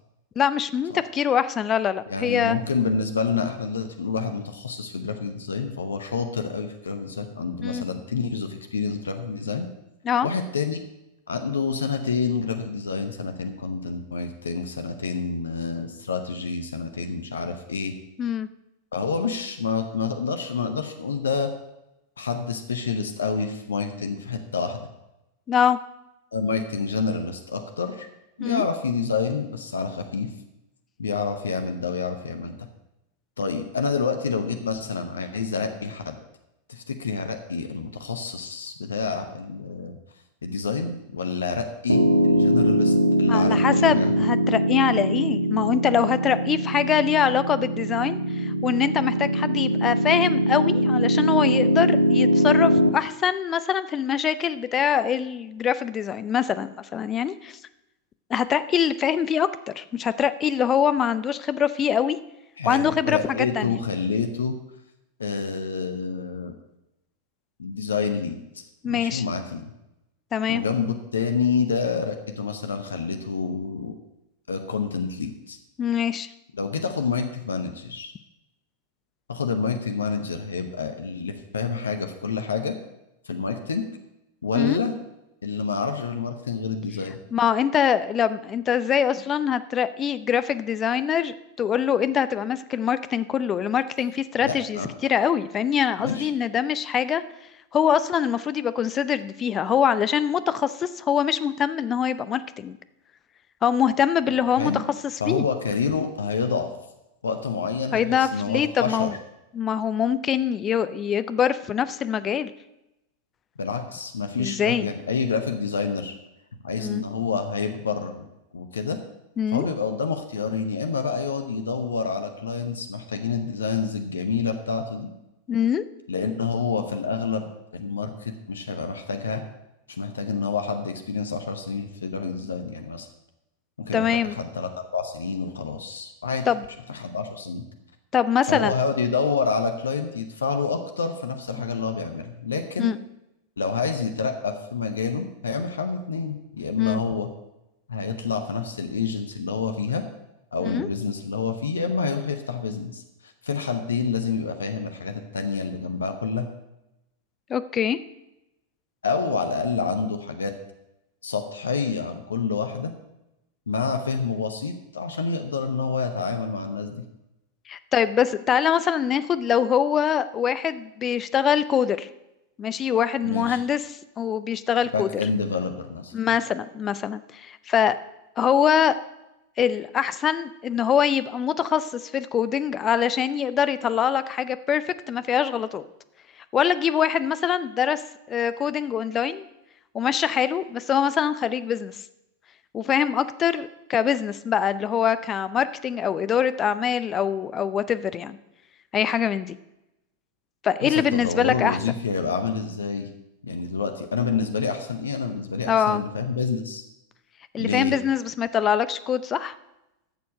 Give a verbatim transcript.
لأ مش مين تفكيره أحسن، لا، لا، لأ، يعني هي ممكن بالنسبة لنا إحنا دلوقتي بنقول واحد متخصص في الgraphic design فهو شاطر أوي في الgraphic design عنده إمم. مثلًا ten years of experience graphic design آه. واحد تاني عنده سنتين graphic design سنتين content writing سنتين strategy سنتين مش عارف إيه، إمم. فهو مش ما ما تقدرش ما نقدرش نقول ده حد specialist أوي في marketing في حتة واحدة. آه. marketing generalist أكتر، إمم. بيعرف يdesign بس على خفيف، بيعرف يعمل ده ويعرف يعمل ده. طيب أنا دلوقتي لو جيت مثلًا عايز أنقي حد، تفتكري هانقي المتخصص بتاع ال الdesign والّا أنقي الgeneralist اللي على عنده حسب يعني هترقّيه على إيه، ما هو أنت لو هترقّيه في حاجة ليها علاقة بالdesign وإن أنت محتاج حد يبقى فاهم أوي علشان هو يقدر يتصرّف أحسن مثلًا في المشاكل بتاع الgraphic design مثلًا، مثلًا يعني، هترقّي اللي فاهم فيه أكتر، مش هترقّي اللي هو ما عندوش خبرة فيه أوي وعنده خبرة في حاجات رقيته تانية. وخليته آآ design lead ماشي ماشي. ومعاه team تمام. وجنبه التاني ده رقيته مثلًا خليته آآ content lead. ماشي. لو جيت آخد marketing manager آخد الmarketing manager هيبقى اللي فاهم حاجة في كل حاجة في الmarketing إمم. والّا اللي ما يعرفش غير الmarketing غير الdesign؟ ما هو أنت لم أنت إزاي أصلًا هترقّي graphic designer تقول له أنت هتبقى ماسك الmarketing كلّه، الmarketing فيه strategies لأ. كتيرة أوي، فاهمني؟ أنا قصدي ماشي. إن ده مش حاجة هو أصلًا المفروض يبقى considered فيها، هو علشان متخصص هو مش مهتم إن هو يبقى marketing، هو مهتم باللي هو حلو، متخصص فيه. فهو كاريره هيضعف وقت معين هيحس إن هيضعف هو ليه؟ طب ما هو اتحشر. ما هو ممكن ي يكبر في نفس المجال. بالعكس ما فيش م إزاي؟ يعني أي graphic designer عايز إن إمم. هو هيكبر وكده، فهو إمم. بيبقى قدامه اختيارين، يا إما بقى يقعد يدوّر على clients محتاجين الdesigns الجميلة بتاعته دي، إمم. لإن هو في الأغلب الmarket مش هيبقى محتاجها، مش محتاج إن هو حد experience عشر سنين في graphic design يعني مثلًا، ممكن يبقى محتاج تمام. حد تلات، أربع سنين وخلاص، عادي طب مش محتاج حد عشر سنين. طب فهو مثلًا هيقعد يدوّر على client يدفع له أكتر في نفس الحاجة اللي هو بيعملها، لكن إمم. لو عايز يترقّى في مجاله هيعمل حاجة من الاتنين، يا إما إمم. هو هيطلع في نفس الagency اللي هو فيها أو إمم. الbusiness اللي هو فيه، يا إما هيروح يفتح business، في الحالتين لازم يبقى فاهم الحاجات التانية اللي جنبها كلّها. أوكي. أو على الأقل عنده حاجات سطحية عن كل واحدة مع فهم بسيط عشان يقدر إن هو يتعامل مع الناس دي. طيب بس تعالَ مثلًا ناخد لو هو واحد بيشتغل coder ماشي، واحد ماشي. مهندس وبيشتغل back coder end developer مثلًا. مثلًا، مثلًا، فهو الأحسن إن هو يبقى متخصص في الcoding علشان يقدر يطلّع لك حاجة perfect ما فيهاش غلطات، والّا تجيب واحد مثلًا درس آآ coding online ومشّى حاله، بس هو مثلًا خريج business وفاهم أكتر كbusiness بقى اللي هو كmarketing أو إدارة أعمال أو أو whatever يعني، أي حاجة من دي. فإيه اللي حسب بالنسبة تطوّره لك أحسن؟ الوظيفي هيبقى عامل إزاي، يعني دلوقتي أنا بالنسبة لي أحسن إيه، أنا بالنسبة لي أحسن اللي آه. فاهم business. اللي فاهم ليه؟ business بس ما يطلّعلكش code صح؟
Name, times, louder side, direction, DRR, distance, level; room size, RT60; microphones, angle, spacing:
voice 1, 0.4-2.6 7.6-7.8 10.0-10.3 18.2-18.5 25.5-25.8 28.4-28.7 43.3-57.6 58.3-62.2 62.6-63.8 68.8-69.2 70.3-70.6 75.8-76.3 84.6-84.8 87.3-97.2 97.7-102.8 103.6-104.8 105.2-105.4 107.9-109.1 109.5-112.5 114.4-114.9 116.8-117.0 119.4-119.7 125.5-125.8 133.9-134.4 136.5-136.6 138.1-138.7 142.8-143.0 146.8-147.0 150.7-150.9 157.5-158.0 167.7-172.1 172.6-175.1 176.1-178.0 178.4-178.9 179.6-185.8 186.5-188.0 188.3-189.4 189.9-191.9 192.7-198.4 198.9-199.6 200.6-201.8 205.7-206.0 207.5-209.5, left 8 dB, 25° left, 13 dB, 0.6 m, -24 dB
voice 2, 2.1-9.7 10.2-10.8 11.3-17.9 18.9-21.5 22.2-24.9 26.3-28.1 28.4-30.3 31.0-32.6 33.4-36.2 36.7-40.0 40.4-44.1 62.6-64.6 65.2-66.5 67.6-69.7 70.5-74.0 74.5-75.6 76.5-78.1 79.3-82.7 83.3-83.8 84.4-84.9 85.4-87.2 94.4-94.9 96.0-96.3 104.6-104.8 105.2-106.7 107.2-109.1 113.6-116.1 116.6-118.3 118.5-119.0 119.5-125.1 126.1-127.5 127.7-129.4 129.9-133.1 133.8-136.4 136.9-137.6 138.5-142.9 143.6-147.3 147.9-150.0 150.5-156.5 159.0-160.5 161.2-162.9 163.7-167.0 173.2-173.6 174.9-176.1 200.8-203.1 203.4-206.8 207.6-208.0, left 5 dB, 70° left, 8 dB, 0.8 m, -28 dB
Piano, 41.9-52.9, equal, 90° right, 0.8 m, -21 dB
13.0 x 7.0 x 6.3 m, 0.91 s
figure-of-eight pair, 90°, 0 cm